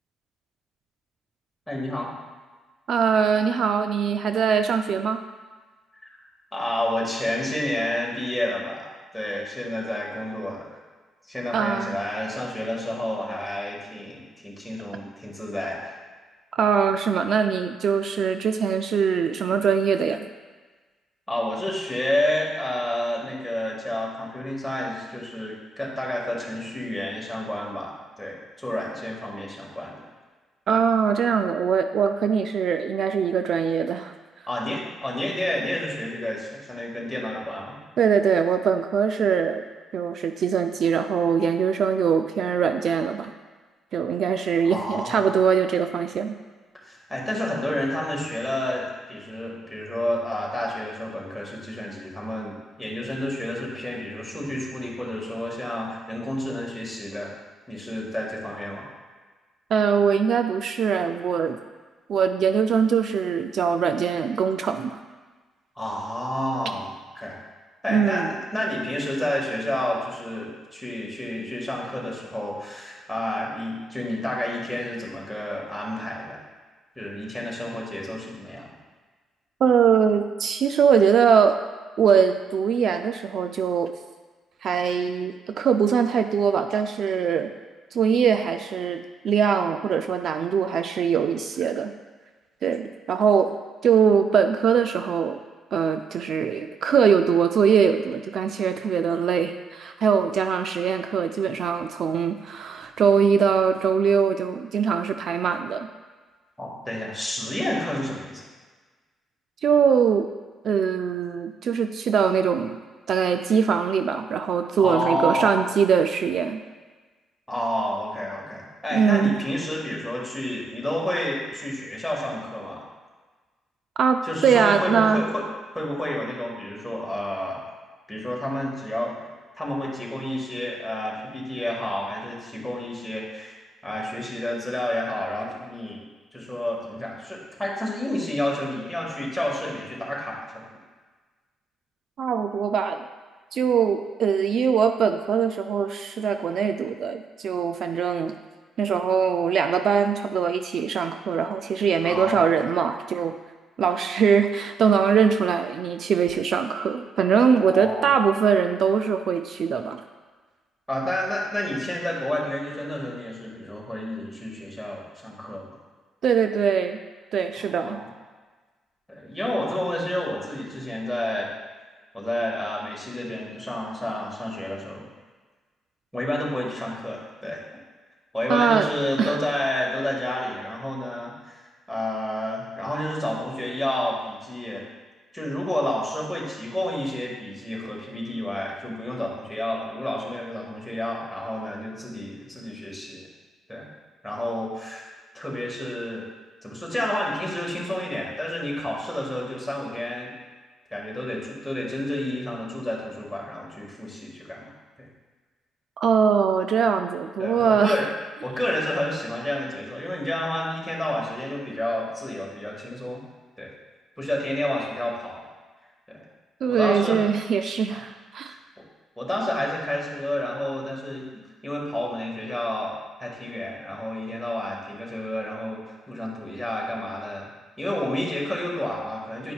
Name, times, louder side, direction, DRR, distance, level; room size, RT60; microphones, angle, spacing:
voice 1, 1.7-2.1 6.5-10.8 11.2-16.0 21.3-27.9 28.2-30.1 34.5-37.8 44.6-45.3 46.8-57.3 57.7-58.9 65.8-67.4 67.8-76.4 77.0-78.8 106.6-108.4 114.8-115.6 117.5-122.8 124.2-125.4 125.7-127.6 128.1-129.2 129.6-133.5 133.8-136.0 136.3-140.7 152.0-152.4 157.5-158.1 160.9-165.8 167.6-168.1 169.1-171.5 172.1-175.1 176.1-177.6 178.3-184.9 185.3-193.3 193.7-193.9 194.2-196.3 196.6-200.3 200.9-204.7 205.0-205.1 207.4-208.1 208.4-213.2 213.6-213.7 214.2-215.4 216.1-216.2 216.7-217.4 217.9-218.0 218.5-218.6 219.2-221.3 221.6-227.5 227.8-229.5, left 1 dB, 5° left, -3 dB, 1.8 m, -30 dB
voice 2, 2.9-5.2 11.5-12.0 16.5-20.3 30.7-34.1 38.0-39.6 39.9-43.3 43.9-46.3 59.7-61.6 62.1-65.0 67.9-68.3 79.6-81.6 82.0-83.9 84.6-87.5 87.9-91.9 92.6-93.6 93.8-95.4 95.7-105.9 109.6-110.3 110.6-112.8 113.1-116.6 118.9-119.3 124.0-125.2 142.2-143.1 143.5-148.4 148.8-153.3 153.8-160.0 166.2-167.0 167.3-168.0 178.5-178.9 179.2-179.4 206.0-207.9 216.6-218.5, right 7 dB, 65° right, 7 dB, 0.3 m, -22 dB
9.8 x 5.1 x 2.3 m, 1.3 s
cardioid pair, 90°, 0 cm